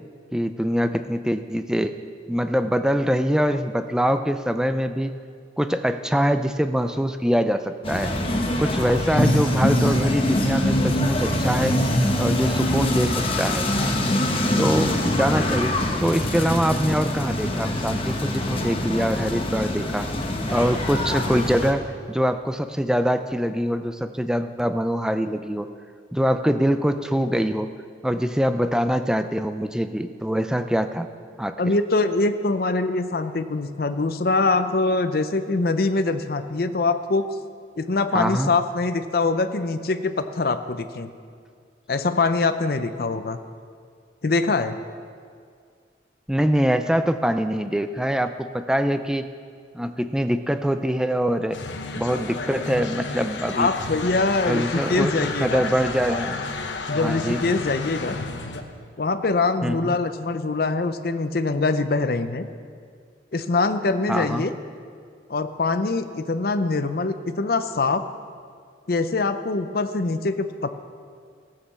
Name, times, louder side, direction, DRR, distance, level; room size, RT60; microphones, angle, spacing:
voice 1, 0.3-1.9 2.3-5.1 5.6-8.1 8.6-11.8 12.2-13.7 14.6-15.7 16.0-20.1 20.5-25.7 26.1-27.7 28.0-31.1 31.4-31.6 38.1-38.5 46.3-49.3 49.7-51.6 52.0-53.7 54.5-56.5 56.9-57.4 59.6-60.0 64.1-64.5, equal, 5° right, 9 dB, 0.4 m, -24 dB
sound 1, 7.8-21.7, left 1 dB, 30° left, 1.0 m, -24 dB
voice 2, 31.6-37.3 37.8-41.1 41.9-43.4 44.2-44.8 53.5-55.6 56.9-58.2 59.0-62.5 63.3-64.5 65.3-68.1 68.9-70.7, left 3 dB, 55° left, 10 dB, 0.6 m, -23 dB
sound 2, 51.5-58.6, left 3 dB, 90° left, 1.0 m, -32 dB
16.0 x 6.6 x 7.1 m, 2.1 s
head